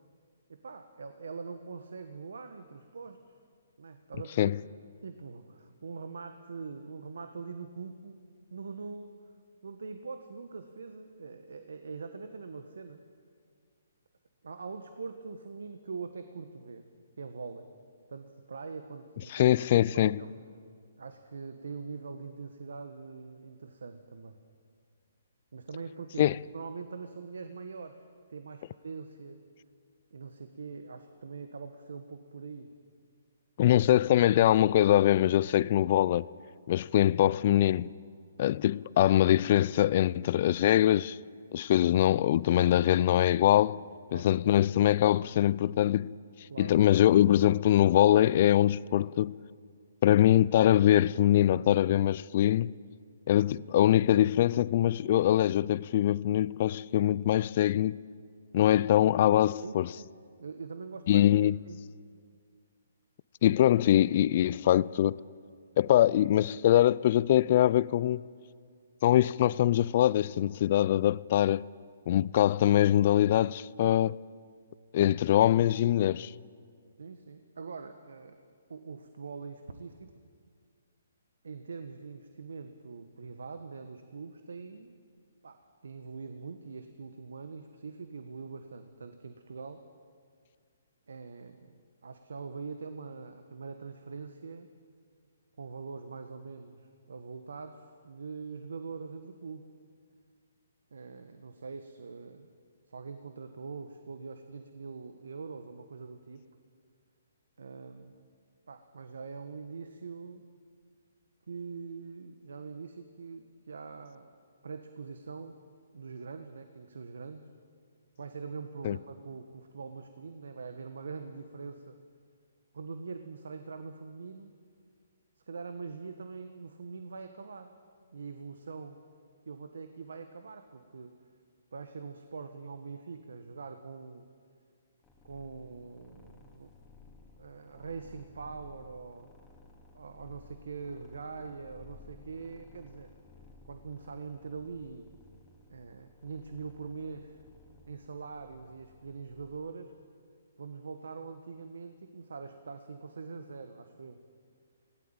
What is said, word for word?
Epá, ela, ela não consegue voar no transporte, não é? Estás a perceber? Tipo, um remate, um remate ali no cuco, não, não, não tem hipótese, nunca se fez. É, é, é exatamente a mesma cena. Há, há um desporto feminino que eu até curto ver, que é vôlei. Tanto de praia quanto Sim, sim, de sim. pavilhão. Acho que tem um nível de intensidade interessante também. Mas também porquê? Porque Sim, normalmente também são mulheres maiores, têm mais potência e não sei o quê. Acho que também acaba por ser um pouco por aí. não sei se também tem alguma coisa a ver, mas eu sei que no vôlei masculino para o feminino, eh, tipo, há uma diferença entre as regras, as coisas não, o tamanho da rede não é igual, pensando que não, isso também acaba por ser importante. E, e ta- Claro. mas eu, eu, por exemplo, no vôlei é um desporto, para mim, estar a ver feminino ou estar a ver masculino, é do tipo, a única diferença é que, mas eu, aliás, eu até prefiro ver feminino porque acho que é muito mais técnico, não é tão à base de Sim, força. eu, eu também gosto mais do E, feminino. e pronto, e, e, e de facto. Epá, e- mas se calhar depois até tem a ver com, com isto que nós estamos a falar, desta necessidade de adaptar um bocado também as modalidades para, entre homens e mulheres. Sim, sim. Agora, eh, o, o futebol em específico, em termos de investimento privado, né, dos clubes, tem, pá, tem evoluído muito e este último ano em específico evoluiu bastante. Tanto que em Portugal, eh, acho que já houve aí até uma primeira transferência com valores mais ou menos avultados de jogadoras entre clubes. Eh, não sei se, se alguém contratou, chegou ali aos quinhentos mil euros ou uma coisa do tipo. Eh, Pá, mas já é um indício que já é um indício que, que há predisposição dos grandes, né, que tem que ser os grandes. Vai ser o mesmo Sim. problema com, com o futebol masculino, né? Vai haver uma grande diferença. Quando o dinheiro começar a entrar no feminino, se calhar a magia também no feminino vai acabar. E a evolução que houve até aqui vai acabar, porque vai ser um Sporting ou um Benfica jogar com, com uh, Racing Power ou, ou, ou, não sei o quê, Gaia ou não sei o quê, quer dizer, quando começarem a meter ali uh, quinhentos mil por mês em salários e a escolherem jogadoras, vamos voltar ao antigamente e começar a espetar cinco ou seis a zero, acho eu.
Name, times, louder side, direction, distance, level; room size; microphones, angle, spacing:
voice 1, 0.5-3.2 3.8-4.5 5.0-8.2 8.5-9.2 9.6-13.0 14.4-16.8 17.2-17.7 18.1-19.5 19.9-20.4 21.0-24.4 25.5-28.0 28.3-29.4 30.1-32.7 44.1-44.5 46.5-46.7 59.6-60.0 60.4-61.2 61.6-61.8 77.0-78.4 78.7-80.1 81.4-84.9 85.4-85.6 85.8-89.8 91.1-94.7 95.6-99.7 100.9-102.5 102.9-106.4 107.6-108.3 108.7-110.4 111.5-114.3 114.6-115.6 115.9-117.5 118.2-122.0 122.7-124.5 125.5-127.7 128.1-129.0 129.5-131.1 131.7-134.3 135.2-136.7 137.4-139.3 139.9-143.1 143.7-145.1 145.7-147.4 147.9-149.9 150.6-154.2, right 4 dB, 80° right, 1.3 m, -43 dB
voice 2, 19.3-20.2 26.2-26.3 33.6-36.3 36.7-37.9 38.4-41.2 41.5-43.8 44.1-46.1 46.6-49.4 50.0-52.7 53.3-58.0 58.5-59.9 61.1-61.6 63.4-65.2 65.8-68.2 69.0-71.6 72.1-74.2 74.9-76.3 118.8-119.0, left 12 dB, 45° left, 0.4 m, -23 dB
sound 1, 135.0-149.6, left 2 dB, 15° left, 2.9 m, -57 dB
19.5 x 17.0 x 8.8 m
hypercardioid pair, 145°, 0 cm